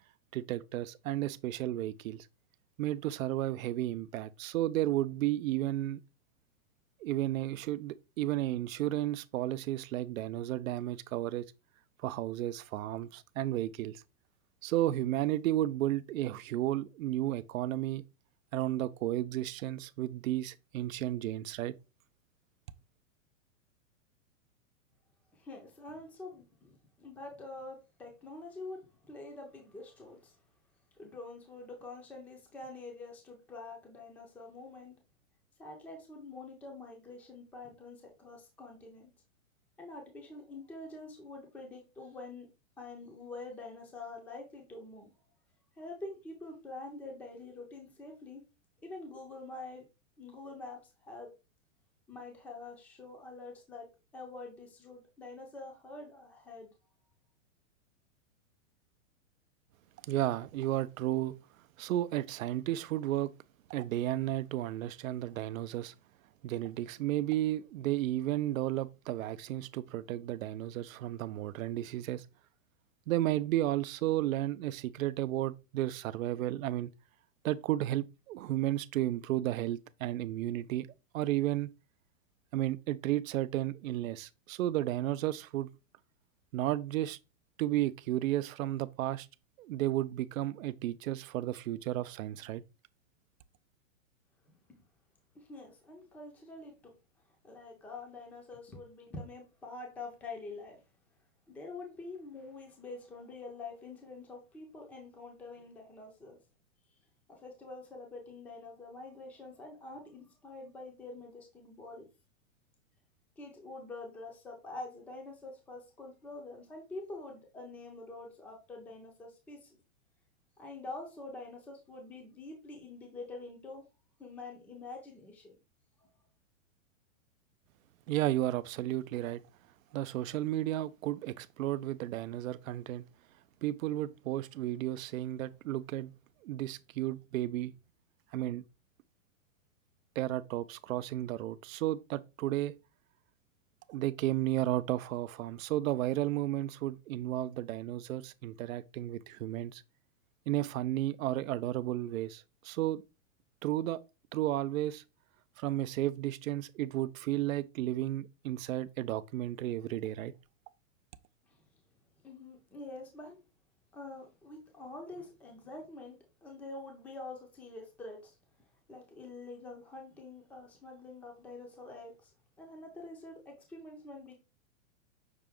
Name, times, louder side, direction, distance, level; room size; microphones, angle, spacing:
voice 1, 0.3-2.3 2.8-6.0 7.0-11.5 12.0-14.0 14.6-18.0 18.5-21.7 60.1-61.3 61.8-63.3 63.7-65.9 66.4-72.3 73.1-76.9 77.4-80.9 81.1-81.7 82.5-85.7 86.5-87.2 87.6-89.3 89.6-92.6 128.1-129.4 129.9-133.0 133.6-136.1 136.4-137.7 138.3-138.6 140.2-142.7 143.9-149.8 150.5-153.0 153.6-154.0 154.3-155.0 155.6-160.3, right 14 dB, 75° right, 0.5 m, -33 dB
voice 2, 25.3-30.4 30.9-35.0 35.6-39.1 39.8-42.5 42.8-45.1 45.8-48.4 48.8-49.9 50.2-51.3 52.1-53.9 54.1-56.7 94.4-94.5 95.3-96.9 97.4-100.8 101.5-106.4 107.3-112.1 113.4-119.8 120.6-123.9 124.2-125.6 126.0-126.1 161.5-161.6 162.2-163.4 163.9-168.4 168.9-172.3 172.6-174.4, left 2 dB, 5° left, 0.5 m, -46 dB
5.8 x 2.5 x 3.5 m
hypercardioid pair, 145°, 40 cm